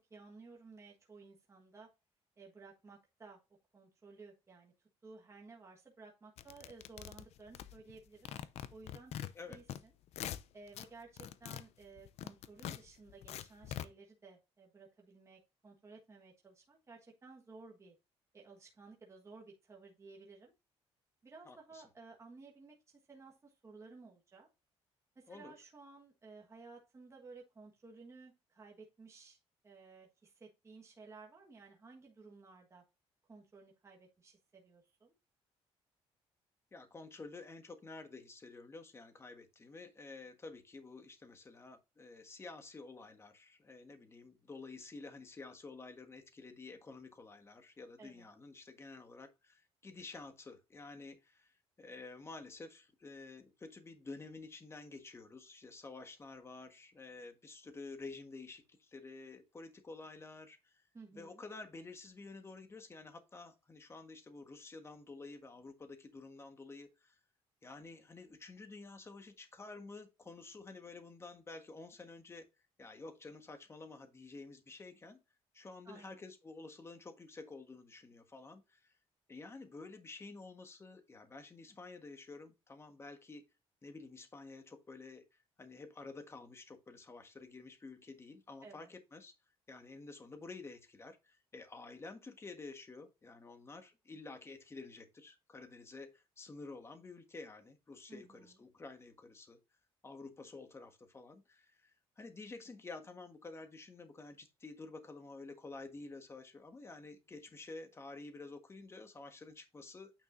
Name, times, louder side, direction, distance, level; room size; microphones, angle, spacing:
voice 1, 0.1-1.9 2.4-3.4 3.7-4.7 5.0-8.3 8.7-9.1 9.5-9.6 10.5-17.9 18.3-20.5 21.2-24.5 25.1-29.4 29.6-32.8 33.3-35.1 48.0-48.3 60.9-61.4 75.8-76.2 88.6-88.9 98.1-98.5, right 4 dB, 25° right, 1.5 m, -56 dB
sound 1, 6.4-8.0 8.3-9.8 10.1-10.9 11.2-13.9, left 11 dB, 75° left, 0.6 m, -44 dB
voice 2, 21.4-21.9 25.3-25.6 36.7-60.8 61.1-67.2 67.6-72.5 72.8-75.2 75.5-78.9 79.3-83.4 83.8-89.3 89.7-99.6 100.0-110.1, left 3 dB, 25° left, 1.4 m, -51 dB
8.9 x 5.5 x 2.6 m
cardioid pair, 120°, 11 cm